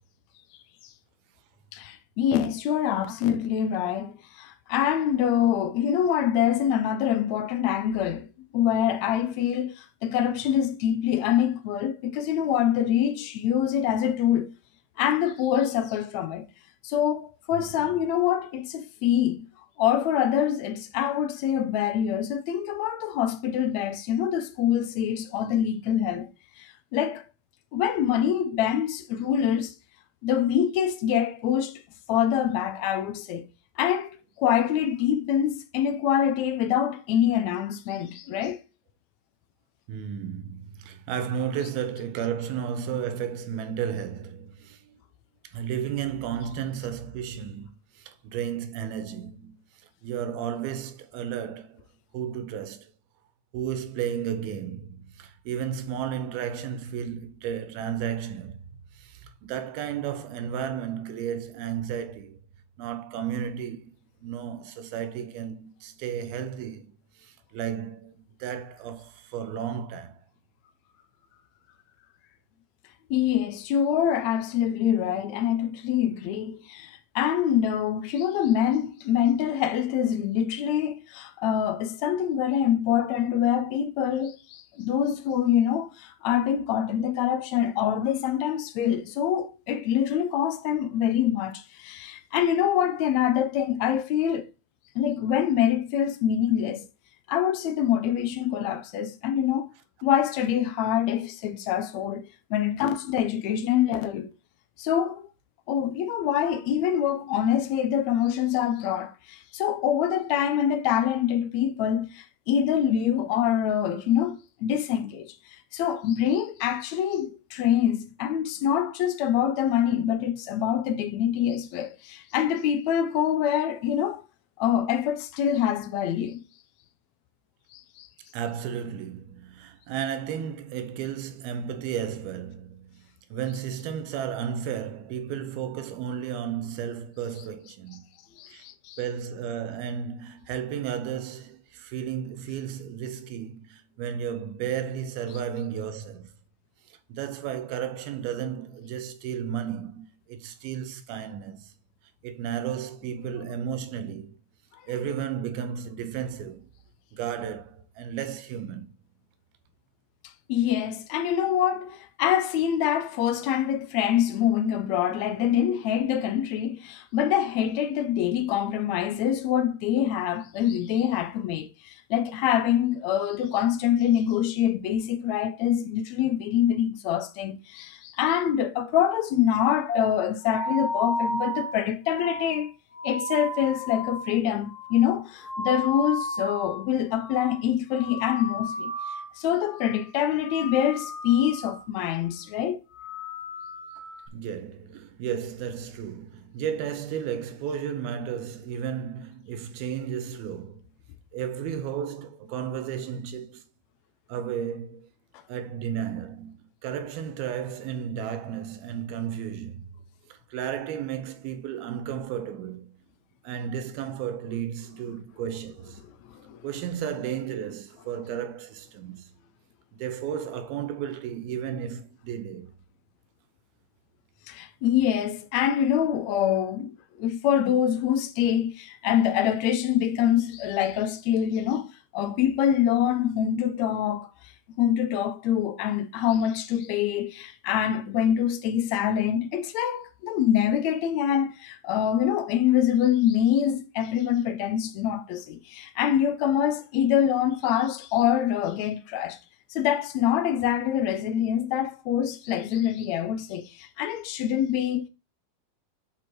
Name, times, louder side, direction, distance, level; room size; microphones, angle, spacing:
voice 1, 1.7-14.5 15.0-16.5 16.8-19.5 19.8-26.3 26.6-27.2 27.7-29.7 30.2-31.8 32.1-33.5 33.8-38.6 73.1-94.5 94.9-96.9 97.3-99.7 100.0-102.2 102.5-104.3 104.8-105.3 105.7-115.4 115.7-124.2 124.6-126.4 127.7-128.1 138.4-139.0 154.7-154.8 160.5-182.7 183.0-188.9 189.4-192.8 216.3-216.6 224.5-234.3 234.8-249.4 249.7-255.1, left 10 dB, 75° left, 1.6 m, -25 dB
voice 2, 17.5-18.0 39.9-45.0 45.4-49.6 50.0-51.9 52.1-52.9 53.5-62.4 62.8-63.8 64.2-66.9 67.2-70.2 128.3-138.1 138.5-138.6 139.0-146.3 146.9-151.7 152.2-154.4 154.9-156.7 157.1-158.9 194.3-200.8 201.3-203.6 204.3-205.1 205.5-209.9 210.3-213.0 213.4-216.0 216.6-219.3 219.9-222.8, right 9 dB, 85° right, 2.9 m, -33 dB
sound 1, 179.9-186.9 187.1-187.6 187.9-189.4 189.7-190.1 190.4-191.9 192.2-192.6 192.9-194.3, left 2 dB, 50° left, 2.2 m, -34 dB
7.3 x 5.4 x 4.6 m
omnidirectional pair, 4.2 m